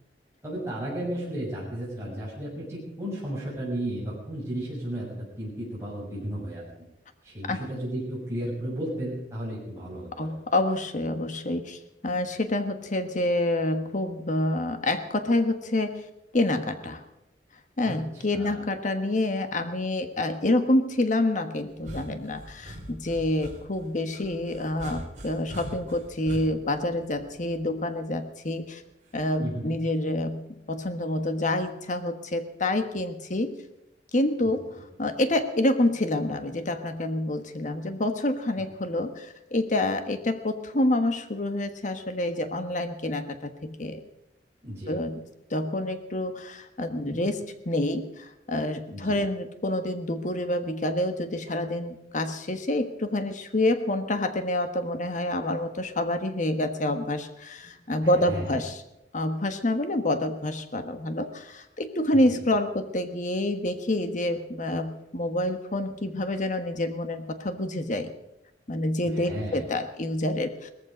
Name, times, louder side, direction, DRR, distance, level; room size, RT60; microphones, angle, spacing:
voice 1, 0.4-5.1 5.4-6.6 7.2-10.3 17.8-18.0 18.3-18.6 29.4-29.7 44.6-44.9 47.0-47.2 48.9-49.2 58.0-58.5 69.1-69.7, right 1 dB, 15° right, -7 dB, 6.5 m, -34 dB
voice 2, 10.2-16.0 16.3-17.0 17.8-28.8 29.1-33.6 34.1-34.7 35.0-44.0 44.9-45.2 45.5-58.8 59.1-68.1 68.7-70.7, left 1 dB, 45° left, 8 dB, 1.3 m, -27 dB
sound 1, 21.7-27.8 29.2-29.6, right 1 dB, 45° right, 4.3 m, -42 dB
18.5 x 14.5 x 5.2 m, 0.88 s
head